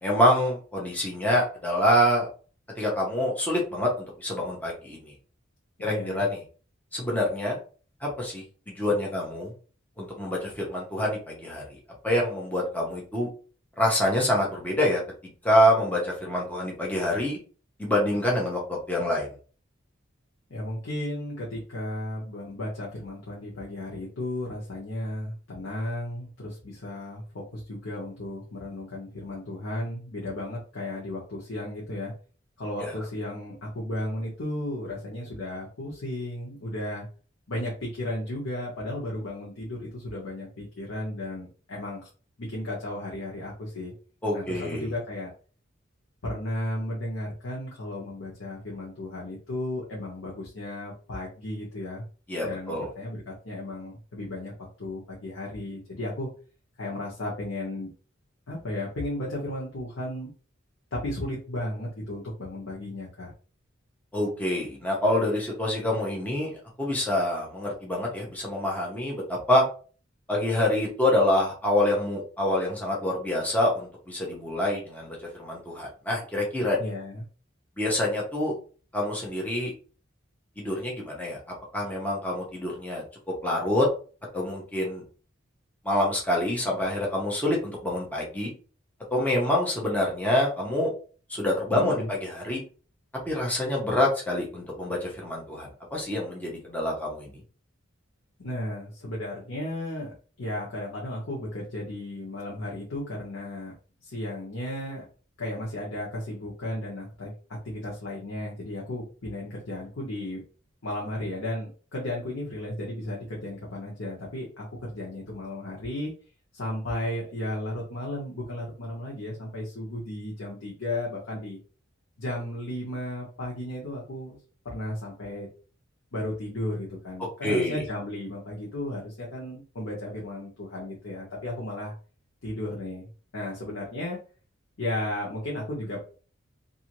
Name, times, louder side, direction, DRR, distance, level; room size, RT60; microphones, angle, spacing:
voice 1, 0.0-2.3 2.8-5.1 5.8-6.4 6.9-7.6 8.0-9.5 10.0-11.8 12.0-13.3 13.8-15.0 15.4-17.4 17.8-18.6 18.9-19.3 32.8-33.0 44.2-44.9 52.3-52.9 64.1-69.6 70.3-76.8 77.8-78.5 78.9-79.7 80.6-81.4 81.7-83.0 83.4-83.9 84.3-85.0 85.8-88.5 89.1-90.9 91.3-92.6 93.3-97.4 127.4-127.8, left 1 dB, 10° left, -3 dB, 0.7 m, -26 dB
voice 2, 5.8-6.2 20.5-32.1 32.6-37.1 37.5-42.1 42.4-43.9 44.3-45.3 46.2-52.0 52.4-54.5 54.8-56.3 56.8-57.9 58.5-60.3 60.9-63.3 76.8-77.2 91.7-92.1 98.4-103.7 104.0-105.0 105.4-110.4 110.8-116.1 116.5-121.6 122.2-124.4 124.6-125.5 126.1-131.9 132.4-134.2 134.8-136.0, left 1 dB, 85° left, -5 dB, 0.9 m, -34 dB
2.6 x 2.5 x 2.9 m, 0.39 s
head